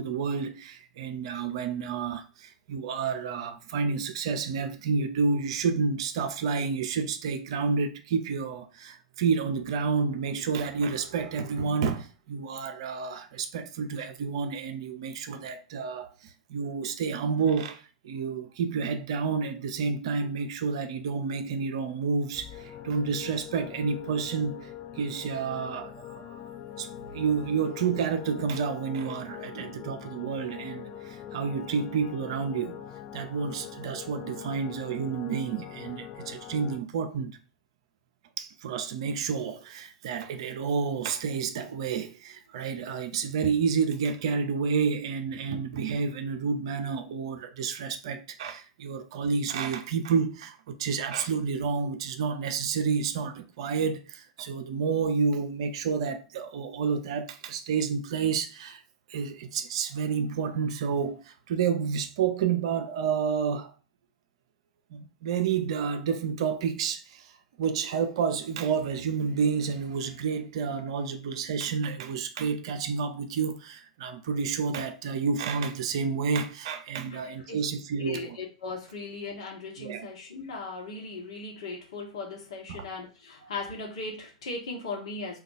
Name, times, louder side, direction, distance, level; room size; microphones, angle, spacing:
voice 1, 0.0-24.7 25.0-26.4 26.8-26.9 27.1-32.8 33.1-37.4 38.4-58.8 59.1-63.7 64.9-67.3 67.6-78.4 79.8-80.1 82.7-82.8 83.4-83.5, right 5 dB, 55° right, 0.5 m, -30 dB
sound 1, 22.3-36.8, left 10 dB, 30° left, 0.3 m, -43 dB
voice 2, 77.0-77.6 78.0-85.4, left 3 dB, 60° left, 1.0 m, -38 dB
2.4 x 2.3 x 3.9 m
figure-of-eight pair, 95°, 4 cm